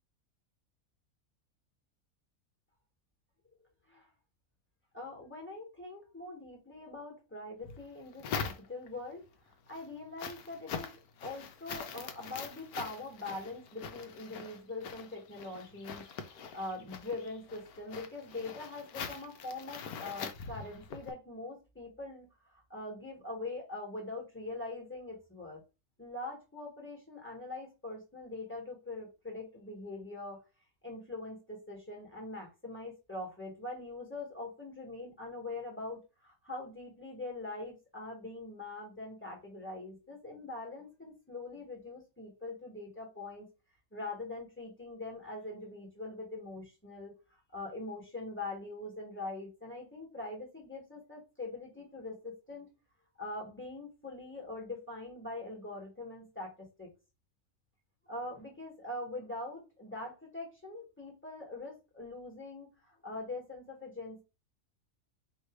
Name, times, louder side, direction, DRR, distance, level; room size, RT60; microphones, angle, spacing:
voice 1, 4.9-10.9 11.2-25.6 26.0-30.4 30.8-43.5 43.9-52.7 53.2-56.9 58.1-64.2, left 2 dB, 10° left, -2 dB, 1.7 m, -43 dB
Walking on soil with leaves, 7.6-9.1 9.5-21.1, left 6 dB, 85° left, 1.1 m, -43 dB
3.1 x 3.0 x 4.6 m, 0.29 s
omnidirectional pair, 1.5 m